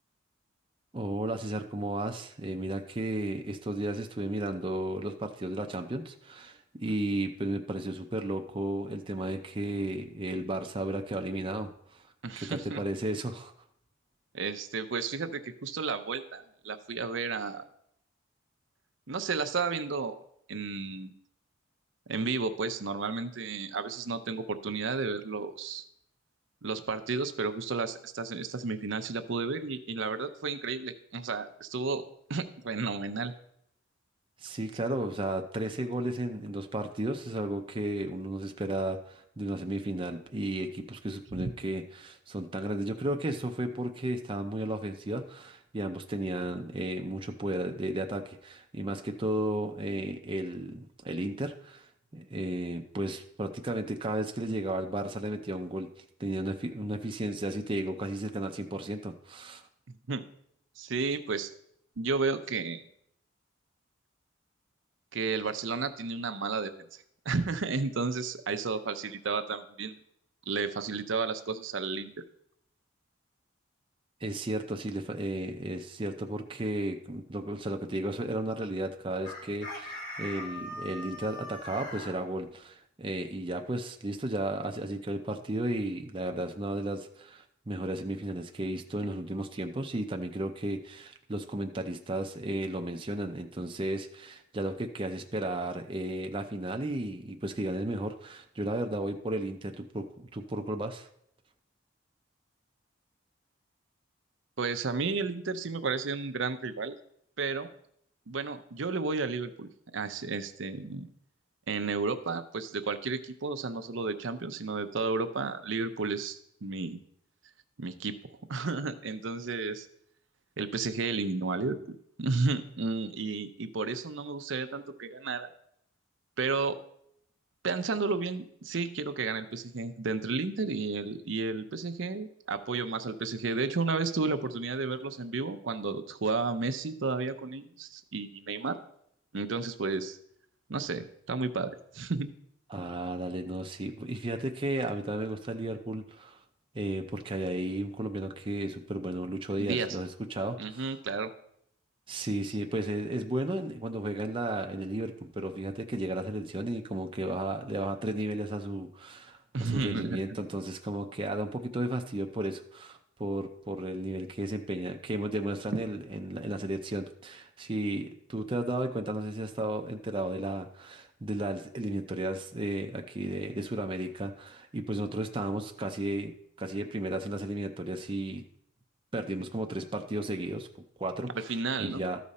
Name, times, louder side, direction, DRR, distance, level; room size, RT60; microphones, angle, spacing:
voice 1, 0.9-12.0 12.4-13.5 34.4-55.9 56.2-59.6 74.2-101.1 142.7-146.4 146.7-150.8 152.1-176.3 176.6-178.4 179.1-180.7 181.0-181.3 181.8-182.2, right 1 dB, 25° right, 5 dB, 0.6 m, -34 dB
voice 2, 12.2-12.8 14.3-17.6 19.1-20.2 20.5-21.1 22.1-25.8 26.6-32.0 32.3-33.3 41.3-41.5 59.9-60.2 60.8-61.5 62.0-62.8 65.1-66.7 67.2-70.0 70.5-72.1 104.6-107.0 107.4-107.7 108.3-111.1 111.7-117.0 117.8-118.1 118.5-119.9 120.6-121.8 122.2-125.5 126.4-126.7 127.6-138.8 139.3-140.2 140.7-142.3 149.6-150.0 150.6-151.3 159.5-160.2 181.3-182.1, right 4 dB, 80° right, 9 dB, 0.7 m, -32 dB
Chicken rooster, 79.2-82.1, left 1 dB, 50° left, 2.7 m, -40 dB
13.5 x 5.1 x 4.2 m, 0.71 s
head